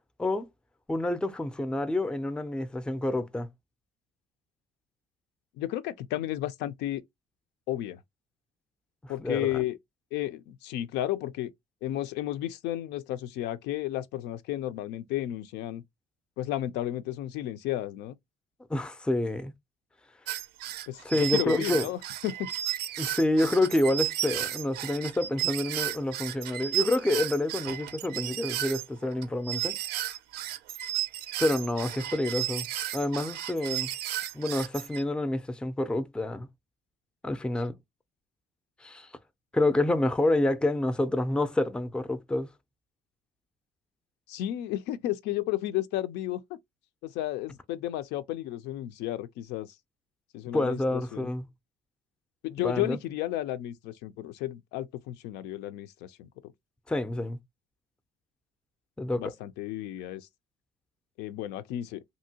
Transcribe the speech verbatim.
O un alto funcionario en una administración corrupta. Yo creo que aquí también es bastante obvia, De verdad. porque eh, sí, claro, porque hemos, hemos visto en nuestra sociedad que las personas que normalmente denuncian, pues lamentablemente son silenciadas, ¿no? Sí. Pues yo Sí, yo quiero creo vivir, que. ¿no? Sí, yo creo que igual este. No sé, también estaba pensando en, uno- en los funcionarios. Yo creo que en realidad cuando dijiste eso pensé que ibas a decir este ser un informante. Pero no, sí es peligroso. Además, este. Bueno, estás teniendo una administración corrupta al final. Creo que es lo mejor y ya queda en nosotros no ser tan corruptos. Sí, es que yo prefiero estar vivo. O sea, es pe- demasiado peligroso denunciar, quizás, si es una Puede ser, sí. administración. Yo, yo Bueno, entonces. elegiría la, la administración, por ser alto funcionario de la administración corrupta. Same, same. Te toca. Bastante dividida es. Eh, bueno, aquí dice,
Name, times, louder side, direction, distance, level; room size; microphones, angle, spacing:
voice 1, 0.9-3.5 9.0-9.6 18.7-19.5 21.0-21.9 23.0-29.8 31.4-32.7 32.9-33.9 34.3-36.5 37.2-37.8 38.8-39.1 39.5-42.5 50.5-51.4 52.6-53.0 56.9-57.4 59.0-59.3, left 1 dB, 5° left, 0.4 m, -28 dB
voice 2, 5.6-7.0 7.7-8.0 9.1-9.8 10.1-11.5 11.8-15.8 16.4-18.2 20.9-22.5 44.3-46.4 47.0-49.7 50.3-51.3 52.4-56.5 59.2-60.3 61.2-62.0, left 14 dB, 85° left, 0.4 m, -33 dB
sound 1, 20.3-35.0, right 13 dB, 75° right, 0.4 m, -33 dB
2.8 x 2.7 x 2.7 m
cardioid pair, 110°, 17 cm